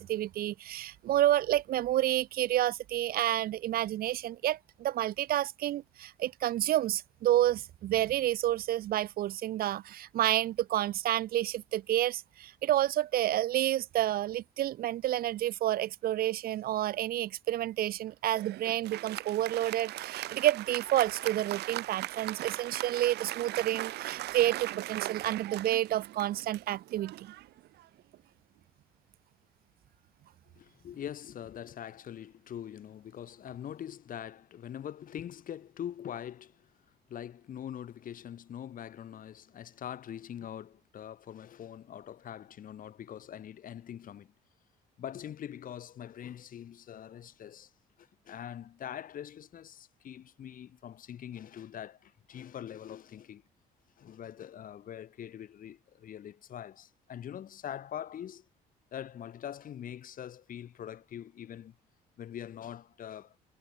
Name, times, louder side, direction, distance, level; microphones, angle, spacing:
voice 1, 0.0-27.3, right 13 dB, 65° right, 0.8 m, -29 dB
Applause, 18.3-28.2, right 16 dB, 80° right, 5.4 m, -39 dB
voice 2, 30.5-36.7 37.1-44.3 45.0-47.7 48.0-53.4 54.0-58.5 58.9-61.7 62.2-63.3, left 10 dB, 55° left, 6.9 m, -43 dB
cardioid pair, 110°, 17 cm